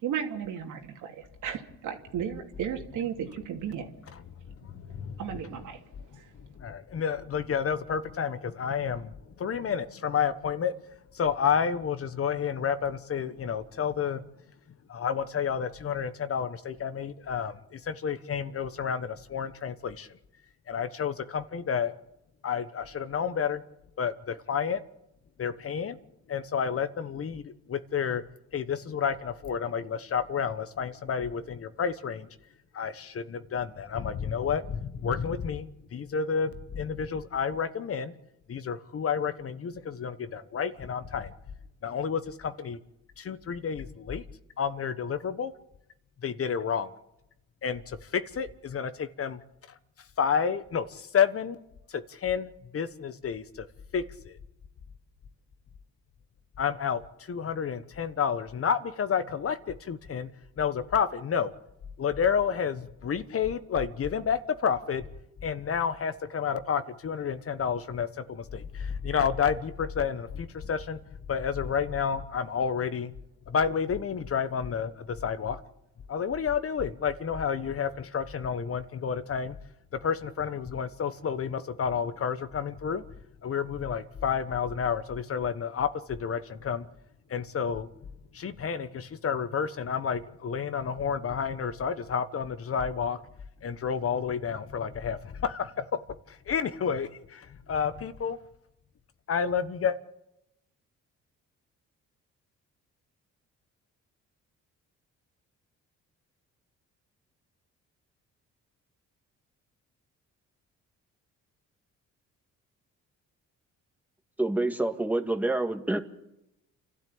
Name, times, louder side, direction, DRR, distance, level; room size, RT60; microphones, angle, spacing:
voice 1, 0.0-3.9 5.2-5.8 6.1-6.3, right 8 dB, 85° right, 3 dB, 2.8 m, -34 dB
voice 2, 4.6-5.2 6.6-10.7 11.1-14.2 14.9-20.1 20.7-21.9 22.4-23.6 24.0-24.8 25.4-26.0 26.3-28.2 28.5-32.3 32.7-38.1 38.5-41.3 41.8-42.8 43.2-44.2 44.6-45.5 46.2-46.9 47.6-49.4 50.2-51.6 51.9-53.7 53.9-54.4 56.6-57.0 57.3-60.3 60.6-61.5 62.0-65.0 65.4-71.0 71.3-73.1 73.5-75.6 76.1-79.6 80.0-83.0 83.4-86.8 87.3-87.9 88.3-93.2 93.6-95.8 96.3-98.4 99.3-100.0, left 7 dB, 50° left, 12 dB, 1.3 m, -30 dB
voice 3, 114.4-116.0, right 2 dB, 5° right, 5 dB, 2.1 m, -27 dB
29.0 x 12.5 x 8.7 m, 0.88 s
cardioid pair, 90°, 30 cm